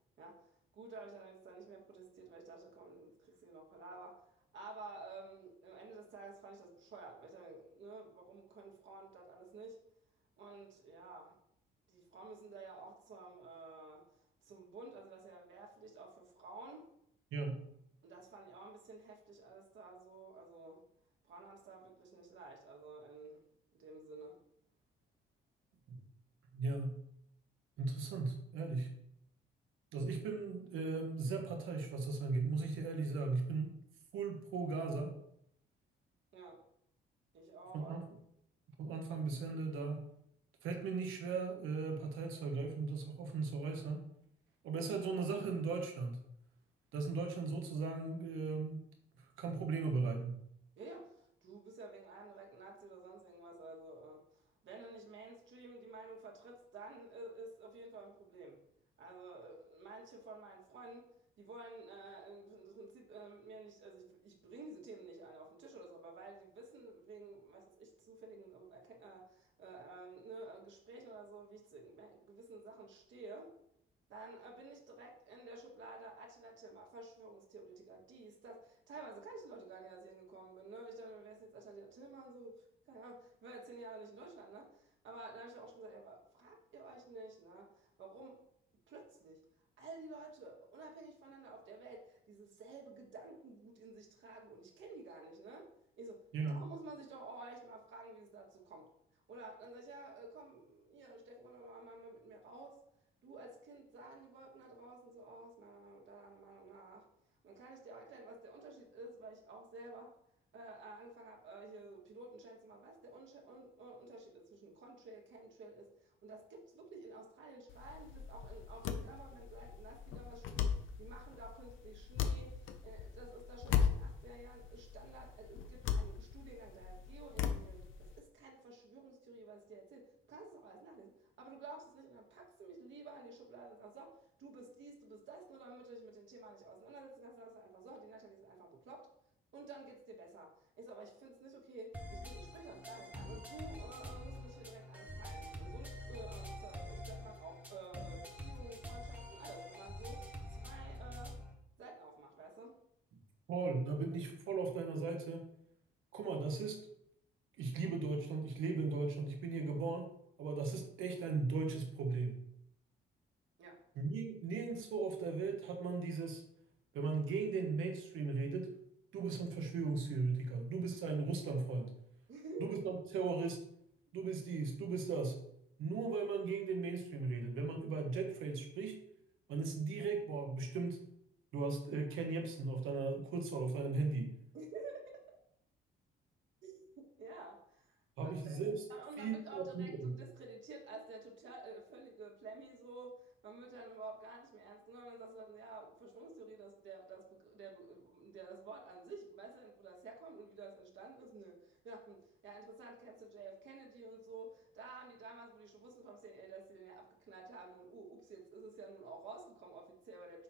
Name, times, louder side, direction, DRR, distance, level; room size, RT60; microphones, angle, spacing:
voice 1, 0.2-4.2 4.5-9.8 10.4-11.4 11.9-16.8 18.0-20.9 21.2-23.4 23.7-24.4 36.3-36.7 37.3-37.9 50.8-58.6 59.0-61.1 61.4-73.5 74.1-88.4 88.9-89.4 89.8-95.7 96.0-98.9 99.1-102.8 103.2-107.1 107.4-110.1 110.5-139.1 139.5-151.4 151.8-152.8 163.6-163.9 172.3-172.7 184.5-185.4 186.6-188.6 188.9-210.4, right 3 dB, 70° right, -1 dB, 1.8 m, -52 dB
voice 2, 26.5-27.0 27.8-28.9 29.9-33.7 34.1-35.1 37.7-38.0 38.8-40.0 40.6-44.0 44.6-46.2 46.9-48.8 49.4-50.4 96.3-96.6 153.5-155.4 156.1-156.8 157.6-160.1 160.4-162.4 164.0-166.4 166.9-168.7 169.1-171.9 172.6-173.6 174.1-175.4 175.8-179.0 179.5-181.0 181.5-184.3 188.2-188.8 189.2-190.1, right 4 dB, 90° right, 3 dB, 1.3 m, -37 dB
sound 1, 117.7-128.2, left 7 dB, 80° left, 0.7 m, -38 dB
sound 2, 141.9-151.5, left 1 dB, 10° right, 1.3 m, -47 dB
6.4 x 4.4 x 4.3 m, 0.73 s
cardioid pair, 90°, 20 cm